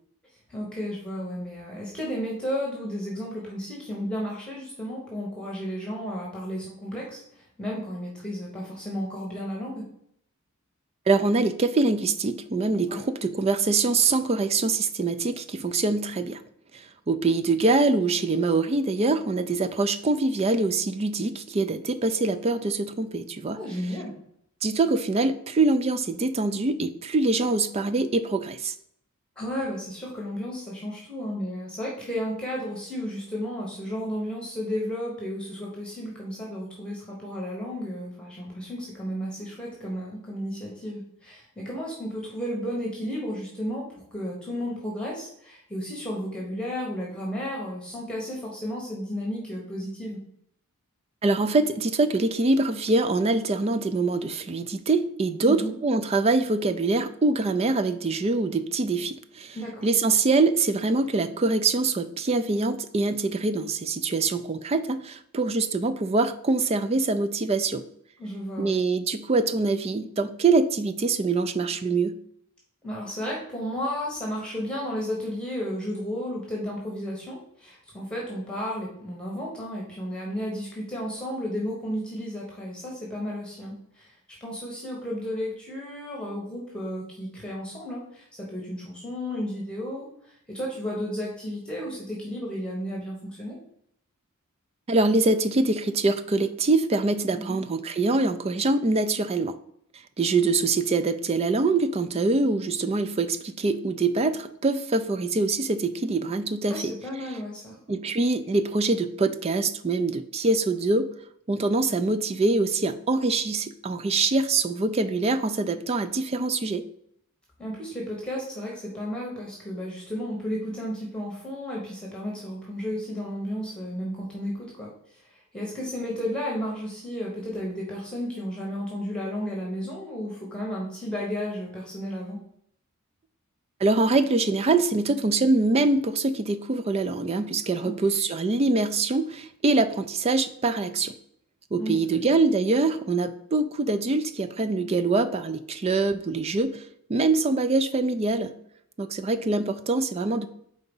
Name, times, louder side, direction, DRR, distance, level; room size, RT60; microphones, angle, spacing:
voice 1, 0.5-9.9 12.9-13.0 23.5-24.1 29.4-50.2 55.5-55.7 59.5-59.9 68.2-68.8 72.8-93.6 97.3-97.6 106.7-107.8 117.6-132.4 137.8-137.9 141.8-142.3, equal, 5° left, -3 dB, 1.3 m, -33 dB
voice 2, 11.1-16.4 16.7-23.6 24.6-28.7 51.2-59.6 59.8-67.8 68.6-72.2 94.9-99.6 100.2-106.9 107.9-111.1 111.5-116.8 133.8-141.1 141.7-148.5 149.0-150.5, right 3 dB, 25° right, 11 dB, 0.4 m, -24 dB
4.7 x 3.9 x 5.4 m, 0.69 s
head